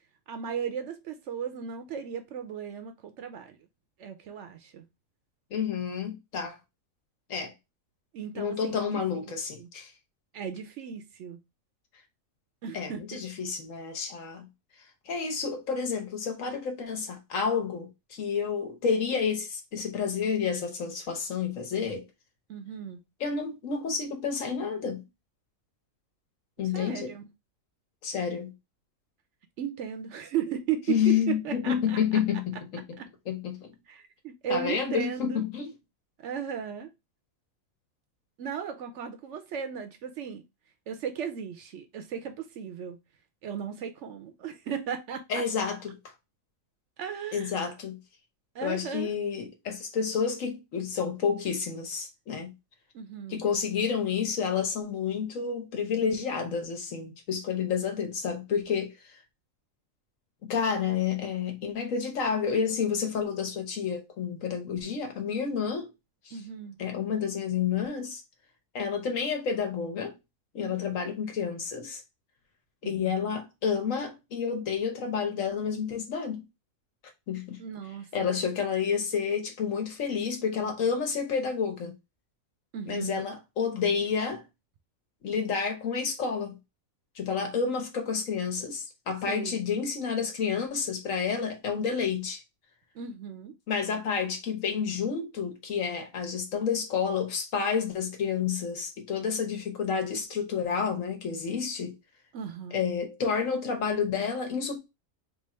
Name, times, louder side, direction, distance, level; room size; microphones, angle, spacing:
voice 1, 0.3-3.6 4.0-4.8 8.1-8.8 9.1-9.7 10.3-11.4 12.6-13.2 22.5-23.0 26.7-27.2 29.6-32.2 33.0-33.1 33.9-35.4 36.2-36.9 38.4-40.4 40.9-43.0 43.4-45.4 47.0-47.6 48.5-49.2 52.9-53.4 66.3-66.8 70.6-70.8 72.8-73.2 77.6-78.3 82.7-83.2 89.3-89.5 92.9-93.5 102.3-102.8, right 8 dB, 65° right, 0.8 m, -36 dB
voice 2, 5.5-6.6 7.3-7.5 8.3-9.9 12.7-14.5 15.1-22.0 23.2-25.0 26.6-27.1 28.0-28.5 30.9-32.8 33.3-33.7 34.5-35.7 45.3-46.0 47.3-48.0 48.6-52.5 53.3-59.2 60.4-65.9 66.2-66.4 66.8-68.2 68.7-70.1 70.5-72.0 72.8-76.4 77.3-77.6 78.1-81.9 82.9-84.4 85.2-86.6 87.1-92.4 93.7-101.9 102.7-104.8, left 6 dB, 70° left, 1.4 m, -30 dB
3.4 x 2.6 x 4.2 m
omnidirectional pair, 1.4 m